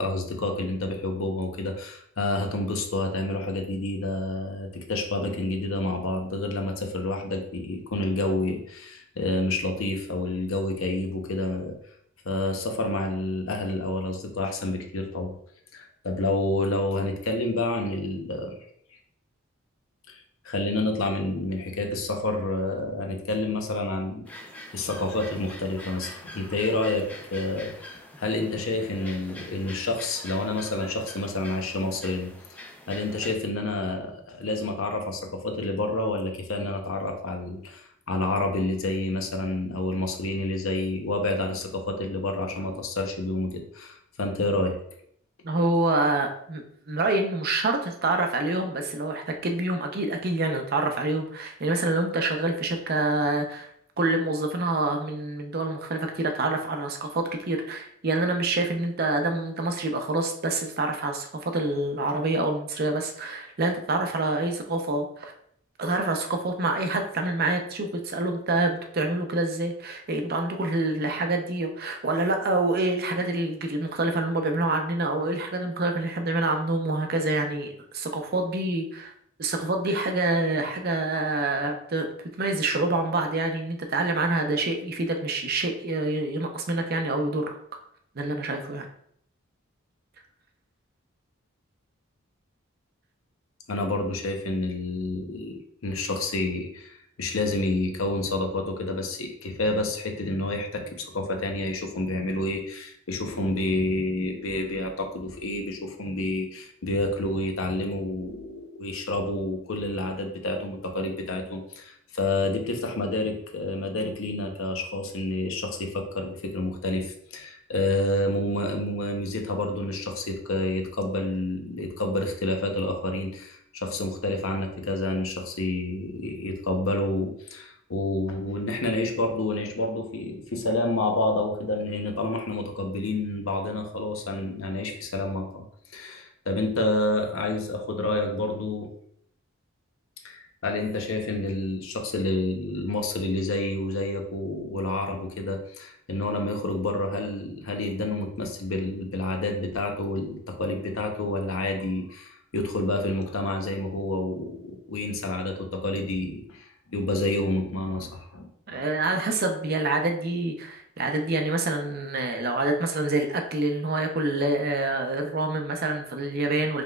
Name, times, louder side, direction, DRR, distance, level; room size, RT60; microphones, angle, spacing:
voice 1, 0.0-11.8 12.2-15.3 15.7-18.6 20.1-24.3 24.7-32.6 32.9-44.8 93.7-135.6 135.9-138.9 140.2-158.8, left 2 dB, 75° left, 3 dB, 0.7 m, -29 dB
sound 1, 24.3-33.3, left 1 dB, 5° left, 0.4 m, -44 dB
voice 2, 45.4-53.7 54.0-65.3 65.8-79.1 79.4-82.1 82.4-87.5 88.2-88.8 158.7-166.8, right 2 dB, 45° right, 4 dB, 0.5 m, -27 dB
5.0 x 3.4 x 2.3 m, 0.68 s
head